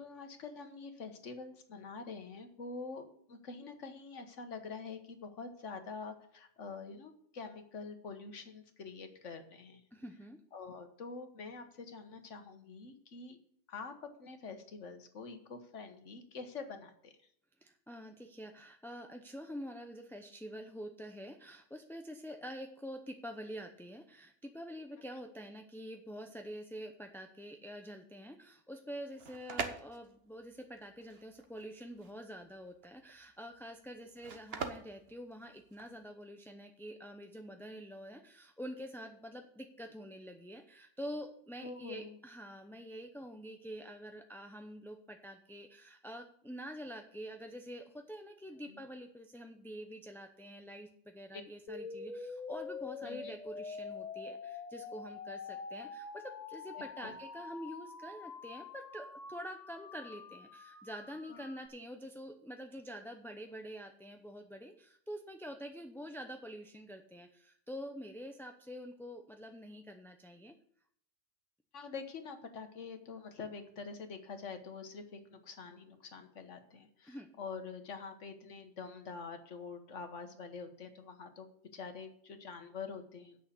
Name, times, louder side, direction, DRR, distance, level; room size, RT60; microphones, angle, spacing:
voice 1, 0.0-9.8 10.5-13.4 13.7-17.1 41.6-42.2 48.7-48.8 53.0-53.3 56.7-57.2 61.3-61.4 71.7-83.4, left 4 dB, 80° left, 7 dB, 1.5 m, -46 dB
voice 2, 9.9-10.4 17.6-70.5 77.1-77.3, equal, 5° left, 4 dB, 0.5 m, -46 dB
sound 1, 28.9-36.0, right 5 dB, 55° right, 1.2 m, -44 dB
explosion or comes up, 51.7-61.7, left 5 dB, 40° left, 0.8 m, -46 dB
8.3 x 6.4 x 8.3 m, 0.65 s
omnidirectional pair, 1.2 m